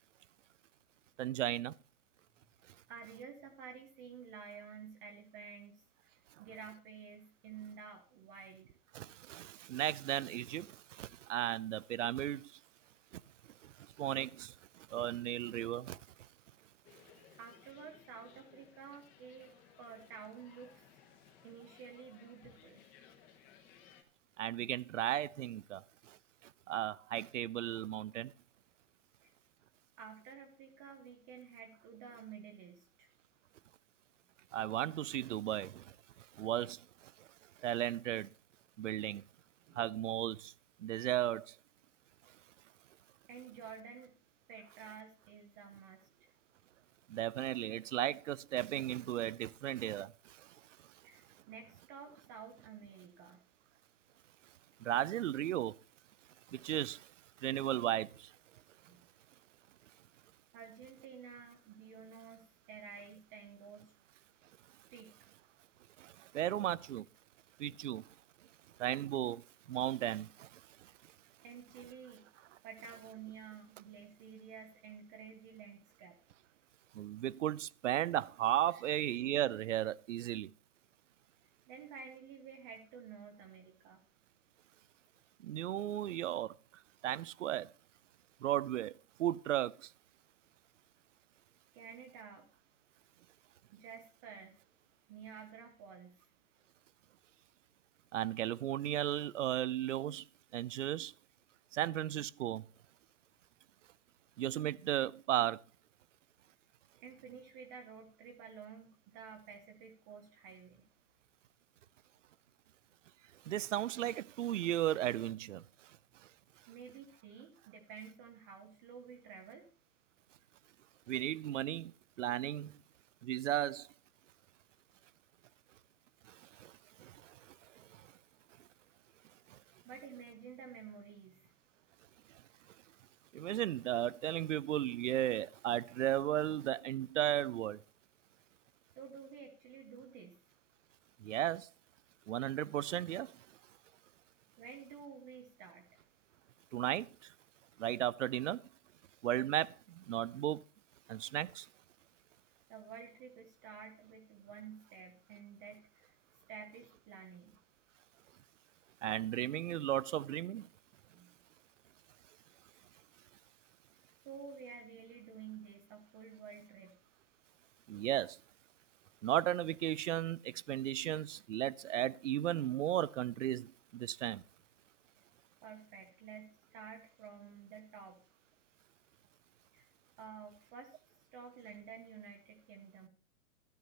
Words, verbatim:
Tanzania. A real safari seeing lions, elephants, giraffes in the wild. Next, then Egypt and the pyramids, Sphinx, uh, Nile River. Afterwards, South Africa Cape uh, Town looks initially beautiful. And we can try, I think, uh, a high table mountain. After Africa, we can head to the Middle East. I want to see Dubai, world's talented building, hug malls, deserts, And Jordan Petras is a must. definitely. It's like uh, stepping into a different era. Next stop, South America. Brazil, Rio, which is carnival vibes. Argentina, Buenos Aires, Tango Street. Peru, Machu Picchu, Rainbow Mountain, And Chile, Patagonia, glaciers and crazy landscapes. we could spend half a year here easily. Then finally we head to North America. New York, Times Square, Broadway, food trucks, Canada, Jasper, Niagara Falls. and California, uh, Los Angeles, San Francisco, Yosemite Park, And finish with a road trip along the Pacific Coast Highway. this sounds like a two year adventure. Maybe three, depends on how slow we travel. We need money, planning, visas, But imagine the memories. imagine uh, telling people, yeah, I travel the entire world. So, do we actually do this? Yes, one hundred percent yes. When do we start? Tonight, right after dinner, world map, notebook, and snacks. The world trip start with one step, and that step is planning. And dreaming is lots of dreaming. So, we are really doing this a full world trip. Yes, not on a vacation, expeditions. Let's add even more countries this time. Perfect. Let's start from the top. Uh, first stop London, United Kingdom.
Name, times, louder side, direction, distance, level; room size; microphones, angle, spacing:
voice 1, 1.2-1.8 8.9-12.5 13.1-13.2 13.6-16.0 24.4-26.2 26.4-28.3 34.5-36.0 36.3-37.3 37.6-38.3 38.8-39.2 39.8-40.5 40.8-41.6 47.1-50.5 54.8-55.8 56.5-57.1 57.4-58.3 66.0-67.0 67.6-68.1 68.8-70.9 76.9-80.5 85.4-86.5 87.0-87.7 88.4-88.9 89.2-89.9 98.1-100.2 100.5-101.1 101.7-102.7 104.4-105.6 113.4-115.6 121.1-121.9 122.2-122.8 123.2-123.9 126.3-128.1 129.5-129.6 133.3-137.8 141.2-141.7 142.3-143.5 146.7-147.3 147.8-148.7 149.2-150.6 151.1-151.7 159.0-160.7 167.9-168.4 169.2-174.4, right 12 dB, 60° right, 0.6 m, -35 dB
voice 2, 2.9-5.8 6.4-8.7 17.4-19.5 19.8-20.9 21.4-22.8 29.2-29.3 30.0-33.1 39.7-39.8 43.3-44.1 44.5-46.3 51.0-53.4 58.8-59.1 60.5-63.9 64.9-65.3 71.4-72.2 72.6-76.2 78.7-78.9 81.7-84.0 91.7-92.5 93.7-94.6 95.1-96.2 107.0-110.8 116.7-119.7 129.8-131.5 138.9-140.4 144.6-146.0 152.7-156.2 156.5-157.6 161.1-161.4 164.2-167.0 175.6-178.2 179.7-179.9 180.2-181.0 181.3-183.1, right 7 dB, 15° right, 0.6 m, -51 dB
sound 1, 16.8-24.0, left 9 dB, 20° left, 1.2 m, -62 dB
13.0 x 10.5 x 4.1 m
hypercardioid pair, 160°, 43 cm